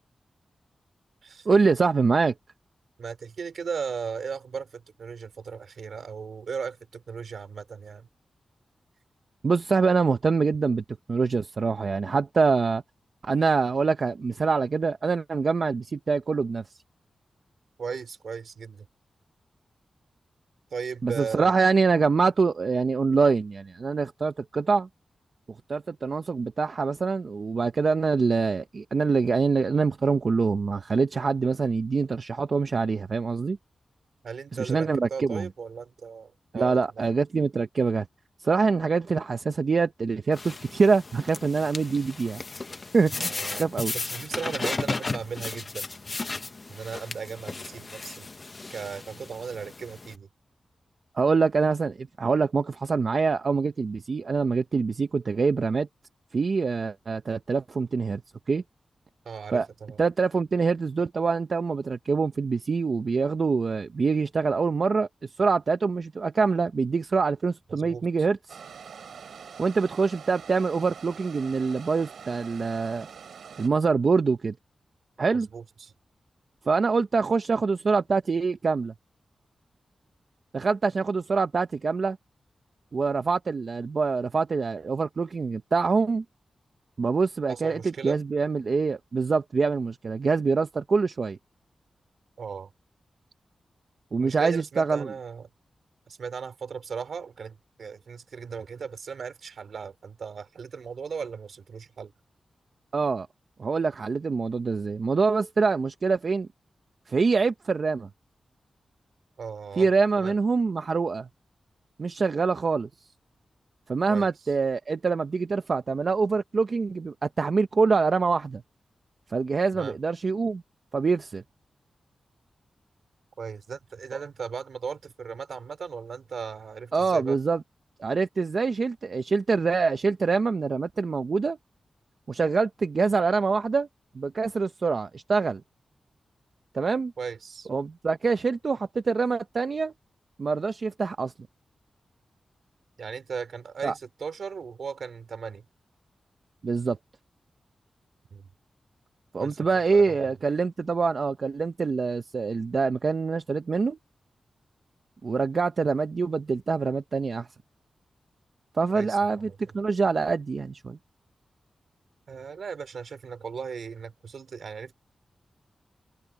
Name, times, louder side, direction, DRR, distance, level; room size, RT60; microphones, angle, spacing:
voice 1, 1.5-2.3 9.4-12.8 13.2-16.8 21.0-24.9 25.7-33.6 34.6-35.5 36.5-38.1 38.4-42.4 42.9-43.9 51.1-55.9 56.3-58.2 58.5-58.6 59.5-59.7 60.0-68.6 69.6-73.1 73.6-74.5 75.2-75.5 76.6-78.9 80.5-82.2 82.9-86.2 87.0-91.4 94.1-95.1 102.9-103.3 103.6-106.5 107.1-108.1 109.8-111.3 112.0-112.9 113.9-118.6 119.3-120.6 120.9-121.4 126.9-127.6 128.0-131.6 132.3-133.9 134.1-135.6 136.7-137.1 137.7-139.9 140.4-141.3 143.8-143.9 146.6-147.0 149.3-154.0 155.2-157.5 158.7-161.0, right 4 dB, 45° right, 0.7 m, -25 dB
voice 2, 3.0-8.1 17.8-18.9 20.7-21.6 34.2-37.1 43.2-45.9 46.7-48.3 48.7-50.3 59.2-60.0 67.7-68.1 75.3-75.9 87.5-88.2 92.4-92.7 94.2-95.5 96.1-102.1 109.4-109.9 110.2-110.3 114.1-114.3 119.7-119.9 123.4-127.4 137.2-137.7 143.0-145.6 148.3-148.5 149.4-149.6 149.9-150.4 158.9-159.5 162.3-164.9, right 6 dB, 65° right, 3.2 m, -37 dB
sound 1, 40.3-50.2, left 3 dB, 30° left, 0.8 m, -35 dB
sound 2, 68.5-73.7, right 6 dB, 85° right, 4.7 m, -45 dB
open air
wide cardioid pair, 170°, 0 cm